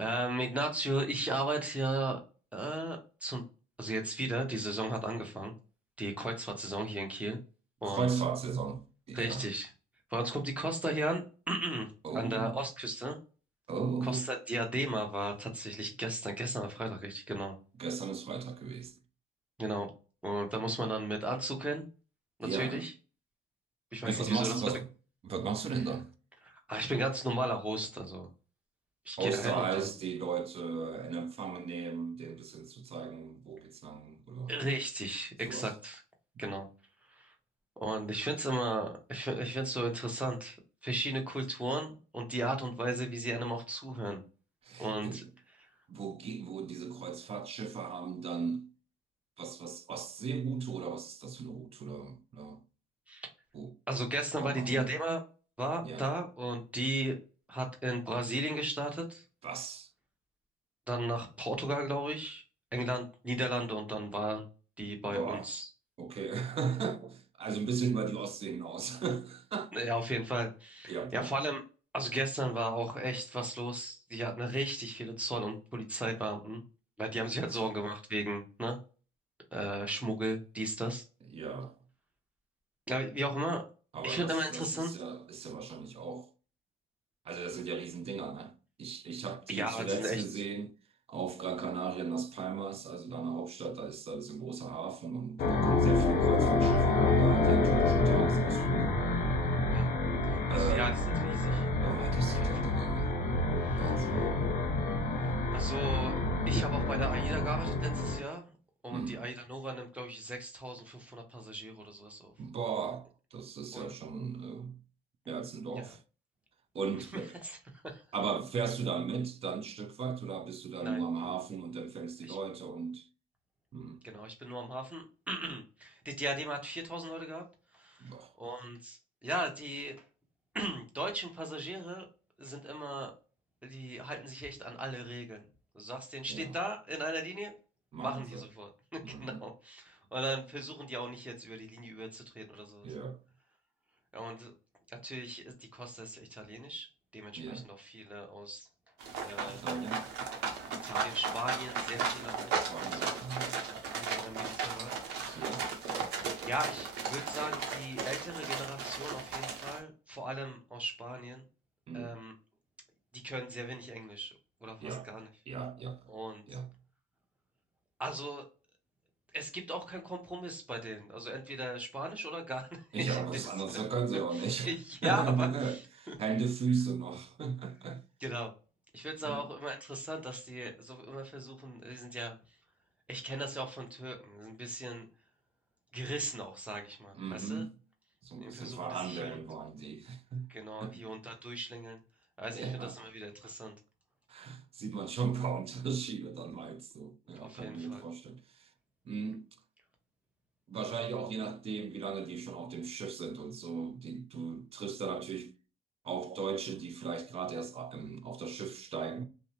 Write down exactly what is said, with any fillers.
Ähm, Ignacio, ich arbeite ja äh, zum, also jetzt wieder, die Saison hat angefangen, die Kreuzfahrtsaison hier in Kiel. Und Kreuzfahrtsaison. Ja. richtig, bei uns kommt die Costa hier an, an der Oh, Ostküste. oh. Costa Diadema war tatsächlich gestern, gestern war Freitag, richtig, genau. Gestern ist Freitag gewesen. Genau. Und da muss man dann mit Anzug hin, Ja. natürlich. Ich weiß Und nicht, was wieso machst du, das was, heute. was machst du denn da? Ah, ich bin ganz normaler Host, also ich gehe dahin Außer und dann. heißt, die Leute in Empfang nehmen, denen ein bisschen zu zeigen, wo geht's lang oder Richtig, sowas. exakt, genau. Und ich finde es immer, ich finde ich finde es so interessant, verschiedene Kulturen und die Art und Weise, wie sie einem auch zuhören. Und Äh, Wo, ge- wo diese Kreuzfahrtschiffe haben dann was, was Ostseeroute oder was ist das für eine Route oder, oder wo, also gestern war die warum die? Diadema war Ja. da und die hat in Brasilien gestartet, Was? dann nach Portugal, glaube ich, England, Niederlande und dann waren die bei Boah. uns. Okay. Also ein bisschen über die Ostsee hinaus. Ja, auf jeden Fall. Ja, Ja, vor boah. allem, also gestern war auch echt was los. Die hatten richtig viele Zoll- und Polizeibeamten, weil die haben sich halt Sorgen gemacht wegen, ne, äh, Schmuggel, dies, das. Ja. Ja, wie auch immer. Ich Aber finde immer das, das ist interessant. ja, ist ja wahrscheinlich auch, also das sind ja Riesendinger, ne? Ich, ich habe die Ja, die sind zuletzt echt. gesehen auf Gran Canaria in Las Palmas, also da in der Hauptstadt, da ist, da ist ein großer Hafen und da kommen sehr viele Kreuzfahrtschiffe, machen da ihre typischen Tagesausflüge. Ja, also ja, die Äh, sind riesig. aber das sind ja Dinger, ja. Wahnsinn. Also, ich habe auch bei der AIDA gearbeitet letztes Jahr und die Hm. AIDA Nova nimmt, glaube ich, sechstausendfünfhundert Passagiere oder sowas auf. Boah, das ist ja Und schon äh, mehr als ein ja, Dorf. Und äh, aber fährst du da mit, dann ein Stück weit, oder bist du da nur nein, am Hafen und empfängst die ich, Leute und hm, genau, ich bin nur am Hafen. Die Diadema hat viertausend Leute gehabt boah, und ja, die deutschen Passagiere sind immer, die halten sich echt an alle Regeln. Du sagst denen, steht ja, da in einer Linie, machen machen die sie. sofort. Genau. Hm, Und dann versuchen die auch nicht jetzt über die Linie überzutreten oder sowas. ja, Ja, und natürlich ist die Costa ist ja italienisch, ja. dementsprechend auch viele aus äh, Italien, Italien, Spanien, sehr viele auch, also Spanien, andere mediterran. ja, Ja, ich würde sagen, die ältere Generation auf jeden Fall, vor allem aus Spanien, hm, ähm, die können sehr wenig Englisch oder fast ja, gar nicht. ja, ja, Und ja, also es gibt auch keinen Kompromiss bei denen. Also entweder Spanisch oder gar ja. nicht. Was Das, anderes können sie auch nicht. ja, aber Nö. Hände, Füße noch. genau. Ich finde es aber auch immer interessant, dass die so immer versuchen, die sind ja, ich kenne das ja auch von Türken, die sind ein bisschen gerissen auch, sage ich mal. Weißt du? Mhm. So ein Die bisschen versuchen das hier verhandeln und wollen die. genau, hier und da durchschlängeln. Also ich finde das Ja, immer wieder interessant. sieht man schon ein paar Unterschiede, dann meinst du. Ja, Auf kann ich jeden mir Fall. vorstellen. Mhm. Wahrscheinlich auch je nachdem, wie lange die schon auf dem Schiff sind und so. Die, du triffst da natürlich auch Deutsche, die vielleicht gerade erst ähm, auf das Schiff steigen.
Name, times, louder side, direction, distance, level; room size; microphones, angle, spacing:
voice 1, 0.0-2.2 2.5-3.4 3.8-5.5 6.0-7.4 7.8-8.1 9.1-9.7 10.1-13.2 14.0-17.6 19.6-19.9 20.2-21.9 22.4-22.9 23.9-24.6 26.7-28.3 29.0-29.9 34.5-36.0 36.4-36.7 37.1-37.3 37.8-44.2 44.8-45.2 53.1-53.3 53.9-55.2 55.6-57.2 57.5-59.2 60.9-62.4 62.7-64.4 64.8-65.7 69.7-71.6 71.9-76.6 77.0-78.8 79.5-81.1 82.9-83.6 84.0-84.9 89.5-90.2 99.7-99.9 100.3-100.9 101.2-101.7 102.3-102.5 103.6-104.2 105.5-106.2 106.5-108.5 108.8-112.3 113.7-113.9 115.8-115.9 117.4-117.6 117.8-118.0 120.8-121.0 122.3-122.4 124.0-127.4 127.7-128.1 128.4-130.0 130.5-132.1 132.4-133.1 133.6-135.5 135.7-137.5 138.0-142.9 144.1-144.5 144.9-146.9 147.1-148.7 149.2-149.6 150.8-152.5 152.9-153.5 153.9-154.9 156.4-161.4 161.9-162.3 163.1-164.3 164.6-165.3 166.1-166.4 168.0-168.4 169.3-173.2 173.7-173.8 174.3-175.8 176.1-176.2 178.2-178.5 178.9-182.4 183.1-185.1 185.9-187.6 188.4-189.4 190.5-192.0 192.4-193.7 197.3-198.0, right 1 dB, 10° right, 0.8 m, -36 dB
voice 2, 7.8-9.5 12.0-12.6 13.7-14.3 17.8-19.0 22.4-22.9 24.0-24.9 25.2-26.1 29.2-34.5 35.4-35.7 44.6-45.2 45.9-48.7 49.4-52.6 53.5-53.7 54.4-54.9 55.8-56.0 59.4-59.9 65.0-65.5 66.0-69.7 70.9-71.3 77.4-77.7 81.3-81.7 83.9-86.3 87.3-88.5 88.8-90.7 91.1-98.9 100.5-101.0 101.8-103.2 103.8-104.2 108.9-109.3 112.4-114.8 115.3-116.0 116.7-117.4 118.1-123.1 123.7-124.0 128.0-128.3 136.3-136.6 137.9-138.4 139.0-139.4 142.8-143.2 147.4-147.6 149.4-150.1 152.5-153.6 155.3-155.7 161.9-162.1 164.8-165.1 165.5-166.1 166.5-166.7 172.9-174.8 175.0-178.0 179.2-179.4 187.1-187.8 188.2-190.5 190.8-191.1 192.5-193.0 193.4-193.5 194.3-198.7 199.1-199.5 200.7-205.5 206.0-209.2, right 6 dB, 35° right, 0.4 m, -37 dB
sound 1, 95.4-108.2, left 2 dB, 55° left, 0.6 m, -28 dB
sound 2, 149.0-159.8, right 5 dB, 90° right, 0.7 m, -36 dB
2.6 x 2.0 x 2.8 m
cardioid pair, 110°, 17 cm